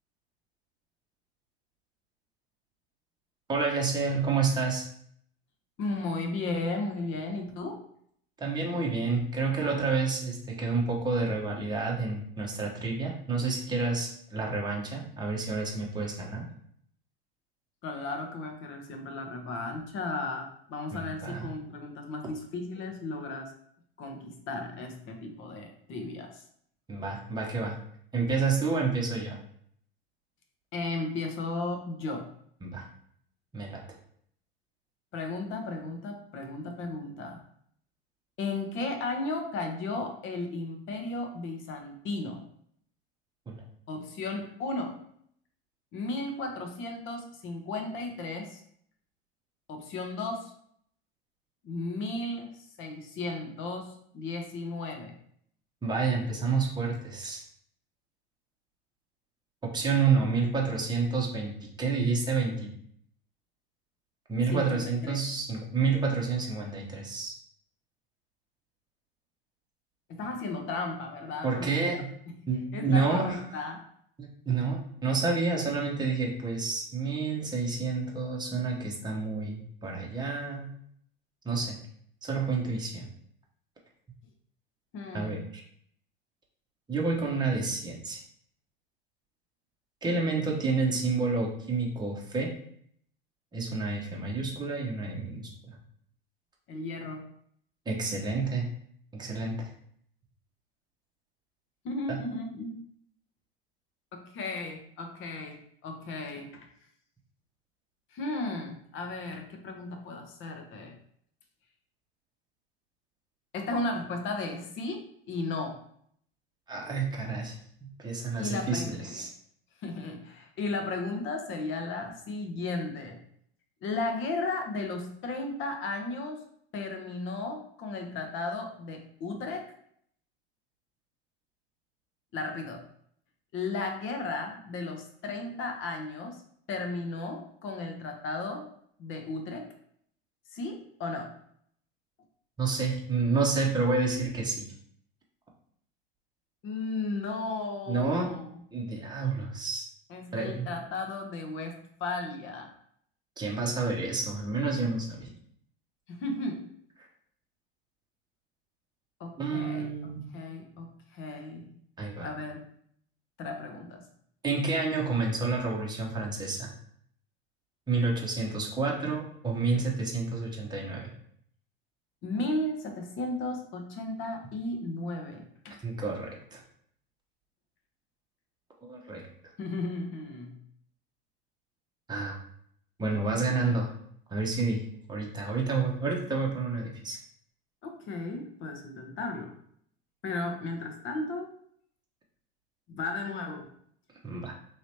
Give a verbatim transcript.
Hola Yasser, ¿cómo estás? Muy bien, muy bien. ¿Y tú? También muy bien. Creo que la otra vez este, quedó un poco de rivalidad en nuestra trivia. No sé si quieras la revancha, a ver si ahora sí me puedes ganar. Claro que voy a querer siempre la revancha. Vamos a ver si Va, con preguntas más difíciles logras conquistar este tipo de trivias. va, va que va. ¿Empiezas tú o empiezo yo? Empiezo yo. Va, me late. Pregunta, pregunta, pregunta, pregunta. ¿En qué año cayó el Imperio Bizantino? Una. Opción uno, mil cuatrocientos cincuenta y tres. Opción dos, mil seiscientos diecinueve. Vaya, empezamos fuertes. Opción uno, mil cuatrocientos veinte. ¿Qué dijiste? veinte. mil cincuenta y tres. cuatrocientos, mil cuatrocientos cincuenta y tres. Estás haciendo trampa, ¿verdad? ¿Por Porque qué? está No. correcta. No, no sabía, solamente dije, pues mil seiscientos suena que está muy para allá. No sé, solo fue intuición. A Hmm. ver, yo voy con una de ciencia. ¿Qué elemento tiene el símbolo químico Fe? Es una F mayúscula y una E minúscula. El hierro. Excelente, excelente. Ok, ok, ok. Hmm, a ver, ¿qué pregunta puedo hacerte? Esta es una respuesta de sí y no. Ay, caray, empiezan las Y la, pre- difíciles. y la pregunta sería la siguiente. ¿La guerra de los treinta años terminó con el Tratado de Utrecht? La repito. La guerra de los treinta años terminó con el Tratado de Utrecht. ¿Sí o no? No sé, no sé, pero voy a decir que sí. No. No, diablos. Es Pre- el Tratado de Westfalia. ¿Quién va a saber eso? Al menos yo no sabía. Ok, Mm, ok, ok. ahí va. A ver, tres preguntas. ¿En qué año comenzó la Revolución Francesa? ¿mil ochocientos cuatro o mil setecientos ochenta y nueve? mil setecientos ochenta y nueve. Correcto, correcto. Ah, bueno, vas ganando. A ver si ahorita, ahorita, voy- ahorita te voy a poner una difícil. Ok, puedes intentarlo. Pero mientras tanto, va de nuevo. Va.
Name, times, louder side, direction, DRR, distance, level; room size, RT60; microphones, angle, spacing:
voice 1, 3.5-4.9 8.4-16.5 20.9-21.5 26.9-27.8 28.1-29.4 32.6-32.8 33.5-33.8 43.5-43.6 55.8-57.4 59.7-61.5 61.8-62.7 64.3-67.3 71.4-72.1 72.5-73.4 74.2-80.7 81.4-81.8 82.2-83.1 85.1-85.6 86.9-88.2 90.0-92.5 93.5-95.8 97.9-98.7 99.1-99.7 102.1-102.2 116.7-117.6 118.0-119.3 142.6-144.6 147.9-148.3 148.7-149.9 150.3-150.7 153.4-155.3 159.4-160.2 162.0-162.3 164.4-166.7 167.9-171.1 175.8-176.6 178.8-179.2 182.1-182.4 183.0-183.9 184.3-184.8 185.1-187.2 194.2-194.5, right 4 dB, 15° right, -1 dB, 0.9 m, -29 dB
voice 2, 5.8-7.9 17.8-23.5 24.0-26.4 30.7-32.3 35.1-37.4 38.4-42.4 43.9-45.1 45.9-48.6 49.7-50.5 51.6-52.5 52.8-55.1 64.5-65.2 70.1-72.0 72.7-73.9 84.9-85.4 96.7-97.3 101.8-102.8 104.1-106.7 108.1-111.0 113.5-115.8 118.4-119.3 119.8-123.2 123.8-126.4 126.7-129.7 132.3-132.8 133.5-136.4 136.7-138.7 139.0-139.7 140.5-141.3 146.6-148.6 150.1-152.7 156.1-156.7 159.2-159.9 160.3-161.7 162.2-162.7 163.4-164.0 172.2-175.8 179.6-180.5 187.8-189.5 190.2-191.6 192.9-193.7, left 2 dB, 40° left, 4 dB, 0.9 m, -35 dB
3.2 x 3.0 x 2.8 m, 0.64 s
hypercardioid pair, 85°, 30 cm